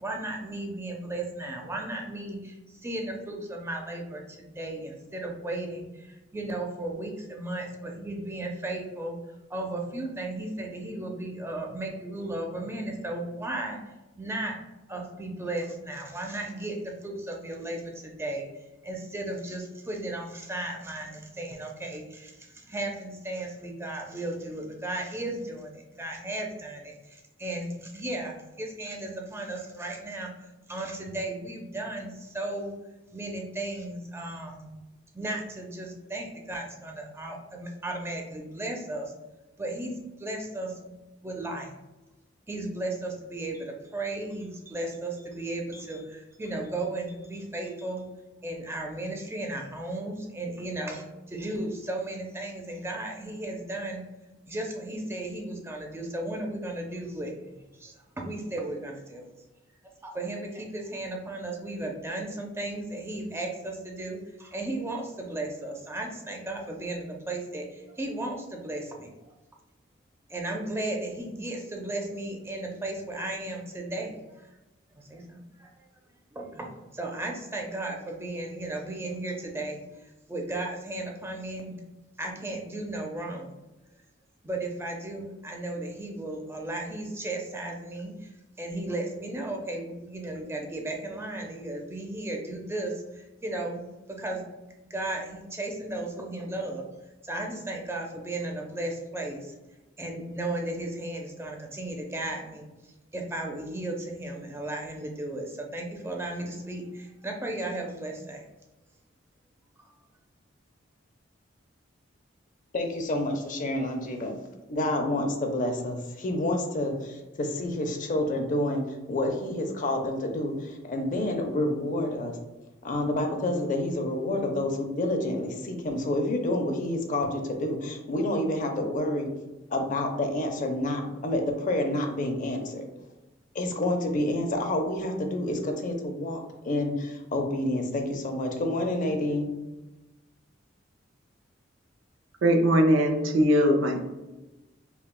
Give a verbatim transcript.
Why not me being blessed now? Why not me seeing the fruits of my labor today instead of waiting, you know, for weeks and months? But you being faithful over a few things, he said that he will be uh, make you ruler over many. So why not us be blessed now? Why not get the fruits of your labor today instead of just putting it on the sideline and saying, okay, happenstancely God will do it, but God is doing it. God has done it. And yeah, his hand is upon us right now. On today, we've done so many things, um, not to just think that God's going to automatically bless us, but he's blessed us with life. He's blessed us to be able to pray. He's blessed us to be able to, you know, go and be faithful in our ministry, in our homes, and, you know, to do so many things. And God, he has done just what he said he was going to do. So when are we going to do what we said we're going to do? For him to keep his hand upon us, we have done some things that he asked us to do, and he wants to bless us. So I just thank God for being in a place that he wants to bless me. And I'm glad that he gets to bless me in the place where I am today. I'll say something. So I just thank God for being, you know, being here today with God's hand upon me. I can't do no wrong. But if I do, I know that he will allow, he's chastised me, and he lets me know, okay, you know, you got to get back in line, you got to be here, do this, you know, because God, he chasing those who him love. So I just thank God for being in a blessed place and knowing that his hand is going to continue to guide me if I will yield to him and allow him to do it. So thank you for allowing me to speak, and I pray y'all have a blessed day. Thank you so much for sharing, Longita. God wants to bless us. He wants to, to see his children doing what he has called them to do, and then reward us. Um, the Bible tells us that he's a reward of those who diligently seek him. So if you're doing what he has called you to do, we don't even have to worry about the answer not, I mean, the prayer not being answered. It's going to be answered. All we have to do is continue to walk in obedience. Thank you so much. Good morning, Nadine. Great morning to you, my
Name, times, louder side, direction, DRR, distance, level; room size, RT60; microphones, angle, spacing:
voice 1, 0.0-2.6 2.8-9.2 9.5-13.8 14.2-14.5 14.9-18.5 18.8-30.3 30.7-32.7 33.1-34.7 35.1-39.1 39.6-41.0 41.2-41.8 42.5-48.0 48.4-54.0 54.5-59.2 60.0-69.3 70.3-74.5 74.9-75.8 76.3-81.8 82.2-83.6 84.4-93.8 94.1-94.5 94.9-96.9 97.2-99.6 100.0-102.7 103.1-108.5 109.8-109.9, right 2 dB, 15° right, 1 dB, 0.6 m, -35 dB
voice 2, 112.7-114.4 114.7-122.4 122.8-129.3 129.7-132.8 133.5-139.5, left 1 dB, 40° left, 4 dB, 0.5 m, -28 dB
voice 3, 142.4-144.0, equal, 75° right, 4 dB, 0.6 m, -21 dB
5.5 x 2.3 x 2.2 m, 1.0 s
head